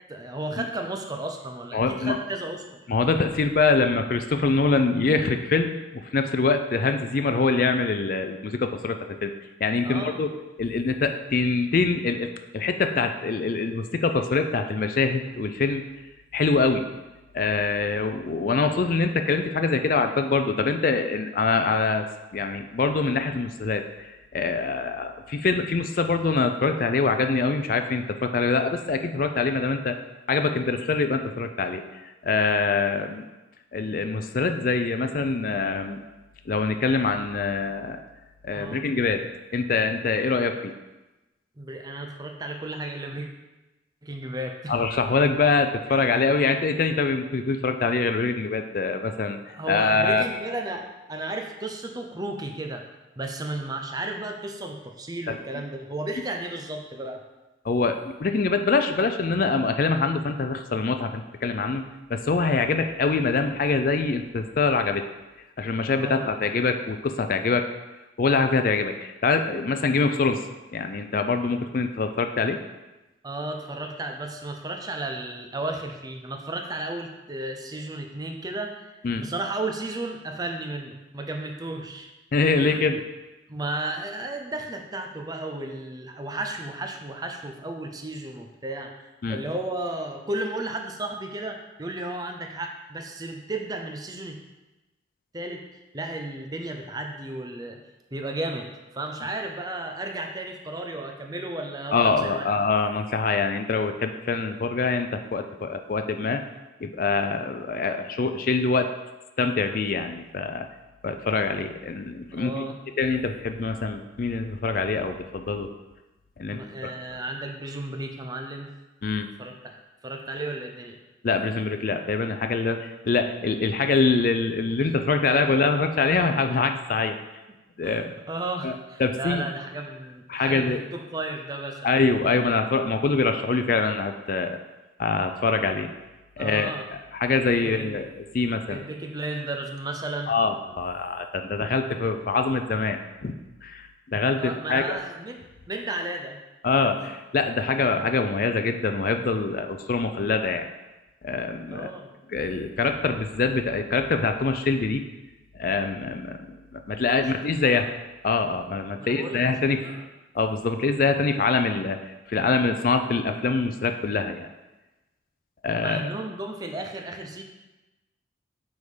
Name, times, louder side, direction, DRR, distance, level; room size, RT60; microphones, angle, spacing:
voice 1, 0.1-2.6 9.8-10.3 38.5-38.8 41.6-43.3 44.0-45.0 45.9-46.3 49.5-52.8 53.2-57.2 65.9-66.3 73.2-82.1 82.7-82.8 83.5-89.0 89.3-94.4 95.3-95.6 95.9-97.8 98.1-98.7 98.9-102.5 112.3-112.8 116.5-118.7 119.4-119.8 120.0-121.0 125.5-125.6 127.8-131.9 136.4-136.8 137.6-137.9 138.7-140.3 144.4-146.4 147.0-147.1 151.7-152.1 157.2-157.4 157.6-157.9 159.0-159.6 159.8-160.0 165.8-167.4, right 2 dB, 20° right, 3 dB, 0.6 m, -34 dB
voice 2, 1.7-2.2 2.9-9.3 9.6-10.3 10.6-15.8 16.3-16.9 17.3-22.1 22.3-30.0 30.3-31.8 32.2-33.2 33.7-36.0 36.5-38.0 38.4-39.3 39.5-40.7 44.7-49.4 49.7-50.2 55.3-55.4 57.6-65.0 65.6-67.7 68.2-70.4 70.7-72.6 79.0-79.2 82.3-83.0 89.2-89.4 101.9-106.4 106.8-108.9 109.4-110.7 111.0-115.7 116.4-116.9 119.0-119.3 121.2-127.2 127.8-128.1 128.6-128.7 129.0-129.4 130.3-130.8 131.8-134.6 135.0-135.9 136.4-136.7 137.1-138.1 138.3-138.8 140.3-143.3 143.6-145.0 146.6-150.7 151.2-151.9 152.3-155.0 155.6-157.9 158.2-159.9 160.3-164.5 165.6-166.1, left 4 dB, 50° left, 7 dB, 0.4 m, -24 dB
8.1 x 3.6 x 4.9 m, 1.1 s
head